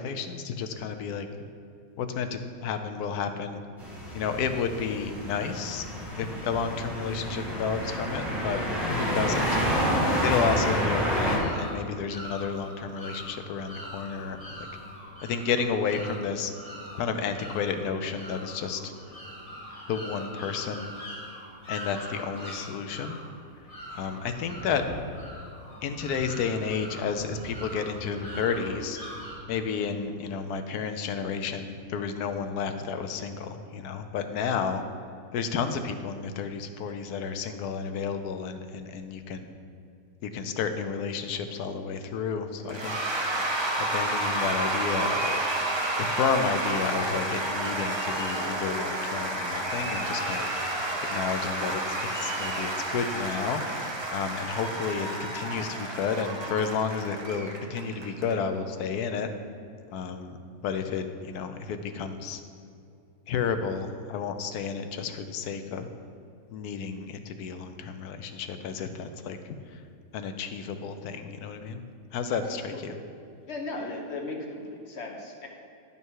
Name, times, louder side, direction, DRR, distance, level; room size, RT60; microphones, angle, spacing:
voice 1, 0.0-1.3 2.0-3.6 4.1-5.8 6.2-8.6 9.0-9.5 10.2-14.7 15.2-16.5 16.9-18.9 19.9-20.9 21.7-23.2 23.9-24.9 25.8-29.0 29.5-34.8 35.3-39.5 40.2-43.0 43.8-45.4 46.0-50.5 51.0-53.6 54.1-59.3 59.9-60.4 60.6-62.4 63.3-65.9 66.5-69.8 70.1-71.8 72.1-73.0, left 6 dB, 85° left, 8 dB, 1.2 m, -31 dB
sound 1, 3.8-11.4, equal, ahead, 2.0 m, -29 dB
sound 2, 10.3-29.4, equal, 25° left, 1.7 m, -42 dB
Cheering / Applause / Crowd, 42.7-58.3, right 1 dB, 25° right, 0.7 m, -30 dB
voice 2, 73.5-75.5, left 2 dB, 50° left, 1 dB, 1.1 m, -36 dB
9.8 x 5.6 x 4.6 m, 2.5 s
omnidirectional pair, 1.6 m